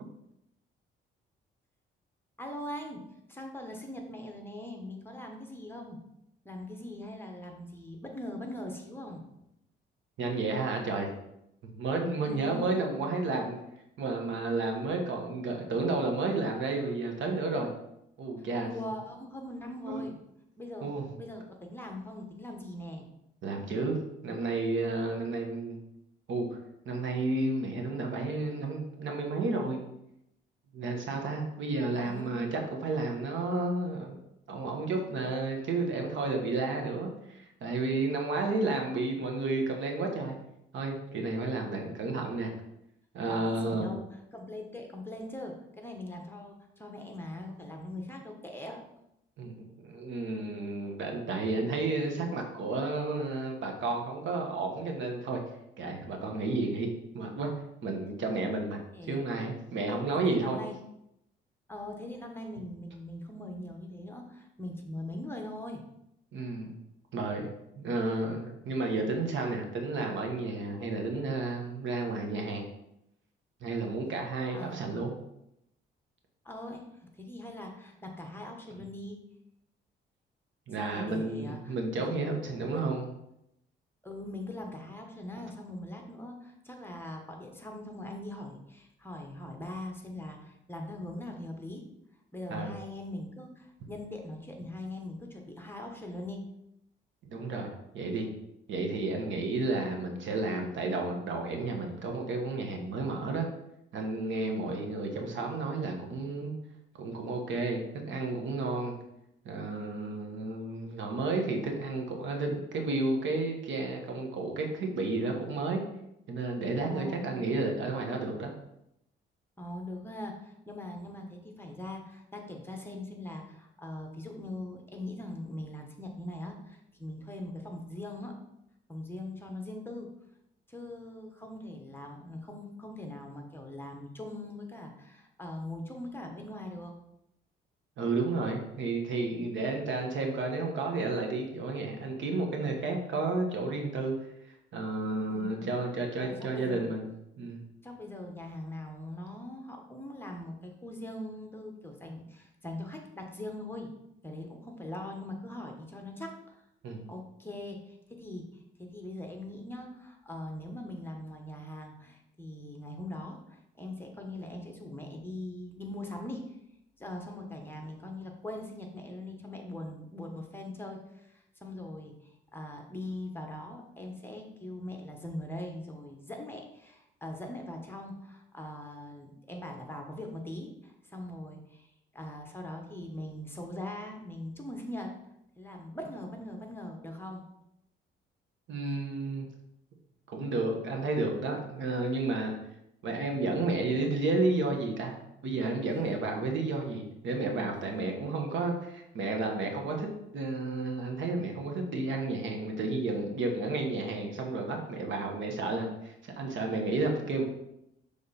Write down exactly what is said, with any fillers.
Alo anh, sang tuần là sinh nhật mẹ rồi nè, mình có làm cái gì không? Làm cái gì hay là làm gì bất ngờ bất ngờ xíu không? Nhanh vậy hả trời? Mới mới nhớ mới năm ngoái làm, mà mà làm mới còn gỡ- tưởng đâu là mới làm đây mà giờ tới nữa rồi. U cha. Ủa, không hơn một năm rồi. Bây giờ U, bây giờ có tính làm không? Tính làm gì nè? làm chứ. Năm nay ờ, năm nay u năm nay mẹ đúng đã bảy năm năm mươi mấy rồi. Là sao ta, bây giờ làm mà chắc cũng phải làm nó ổn ổn chút nè, chứ để thôi là bị la nữa. Tại vì năm ngoái lấy làm bị mọi người complain quá trời. Thôi kỳ này phải làm đặng cẩn thận nè. Có gì Ờ, đâu, complain kệ complain chứ. Cái này mình làm cho cho mẹ mà, không phải làm cho người khác đâu kệ. ừm, tại tại vì anh thấy sắc mặt của ờ, bà con không có ổn cho nên thôi, kệ bà con nghĩ gì nghĩ, mệt quá. Mình cho mẹ mình mà chứ không Thế, ai, mẹ thế, không thế nói thì gì năm thôi. nay ờ thế thì năm nay mình mình mình không mời nhiều như thế nữa. Mình chỉ mời mấy người thôi. Ừm, mời. Ờ, nhưng mà giờ tính sao nè, tính làm ở nhà hay là tính ờ, ra ngoài nhà hàng, hay là muốn cả hai Ờ, option luôn? ờ thế thì hay là làm cả hai option luôn đi. Xong rồi Là để mình à, mình chốt để nghe option đúng để không? ừ mình cứ làm cả hai option á, xong rồi một lát nữa chắc là gọi điện xong xong rồi anh đi hỏi hỏi hỏi ba xem là làm theo hướng nào thì hợp lý. Bây giờ Ờ, hai anh em mình cứ nhân tiện nói chuyện thì hai anh em mình cứ chuẩn bị hai option luôn đi. đúng rồi, vậy đi. Vậy thì anh nghĩ là mình sẽ làm tại đầu đầu hẻm nhà mình có một cái quán nhà hàng mới mở đó. Anh nghe mọi người trong xóm nói là cũng cũng cũng ok, thức ăn cũng ngon. Ờ, họ mới thì thức ăn cũng à, cái view cái, cái công cụ cái thiết bị gì đó cũng mới, cho nên để lát nữa chắc Ồ, anh nghĩ là ở ngoài đó được đó. ờ, được à. Nhưng mà nhưng mà thế thì phải ra ra kiểm tra xem xem là ờ, ví dụ như em nghĩ rằng mình làm sinh nhật như này á thì mình thuê một cái phòng riêng á, phòng riêng cho nó riêng tư, chứ không thể là không không thể nào mà kiểu làm chung với cả ờ, ngồi chung với cả bên ngoài được. Ừ đúng rồi, thì thì để anh ra anh xem coi, nếu không có thì anh lại đi chỗ nhà anh kiếm một cái nơi khác có chỗ riêng tư, ờ, Ừ. cho cho cho Ê, cho chắc bây gia đình giờ mình. Ừ. chắc bây giờ nhà hàng nào nó họ cũng làm một cái khu riêng tư kiểu dành dành cho khách đặt riêng thôi, cái đấy cũng không phải lo, nhưng mà cứ hỏi đi cho nó chắc. Ừ. Ok, thế thì thế thì bây giờ em nghĩ nhá, ờ, nếu mà mình làm ngoài nhà hàng thì ngày hôm đó em sẽ coi như là em sẽ rủ mẹ đi đi mua sắm đi. Ờ, xong rồi cả nhà mình coi như là quên sinh nhật mẹ luôn đi cho mẹ buồn buồn một phen chơi. Xong rồi à, đi vào đó em sẽ kêu mẹ là dừng ở đây rồi dẫn mẹ à, dẫn mẹ vào trong. À, em bảo là vào có việc một tí, xong rồi à, sau đó thì mình xấu ra mình chúc mừng sinh nhật, thế là bất ngờ bất ngờ bất ngờ được không? Ừm, cũng được, anh thấy được đó. Ờ, nhưng mà vậy em dẫn mẹ với, với lý do gì ta? Bây giờ em dẫn mẹ vào với lý do gì để mẹ vào? Tại mẹ cũng không có, mẹ là mẹ không có thích, ờ, anh thấy là mẹ không có thích đi ăn nhà hàng mà tự nhiên dừng dừng ở ngay nhà hàng xong rồi bắt mẹ vào, mẹ sợ là, anh sợ mẹ nghĩ là mình kêu.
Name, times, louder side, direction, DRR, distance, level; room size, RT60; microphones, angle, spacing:
voice 1, 2.4-6.0 6.4-9.2 12.2-12.7 18.6-20.1 20.6-20.9 21.2-23.1 31.9-32.4 43.3-44.1 44.3-48.8 58.9-59.2 60.1-60.7 61.7-65.8 74.5-75.0 76.4-79.2 80.8-82.4 82.7-82.9 84.0-91.8 92.3-96.4 116.9-117.5 119.6-128.4 128.9-130.1 130.7-136.9 145.3-145.7 146.2-146.9 147.8-153.9 154.2-156.6 157.1-166.6 167.0-185.1 185.6-187.4, left 1 dB, 10° left, 2 dB, 1.1 m, -41 dB
voice 2, 10.2-11.1 11.8-13.6 14.0-17.7 18.2-18.7 19.9-20.0 20.8-21.2 23.4-24.0 24.2-25.8 26.3-26.6 26.8-29.8 30.7-34.2 34.5-40.3 40.7-42.5 43.1-43.9 49.4-55.4 55.8-56.9 57.1-57.5 57.8-60.6 66.3-66.7 67.1-67.5 67.7-72.6 73.6-75.1 80.7-83.1 92.5-92.7 97.2-97.7 97.9-98.3 98.7-103.5 103.9-106.5 107.0-107.8 108.1-108.9 109.4-115.8 116.3-118.5 138.0-144.1 144.4-147.1 147.4-147.6 156.8-157.1 188.7-189.5 190.3-192.5 193.0-195.2 195.4-200.1 200.3-207.4, right 3 dB, 70° right, 2 dB, 1.2 m, -32 dB
6.5 x 3.4 x 4.2 m, 0.81 s
cardioid pair, 90°, 20 cm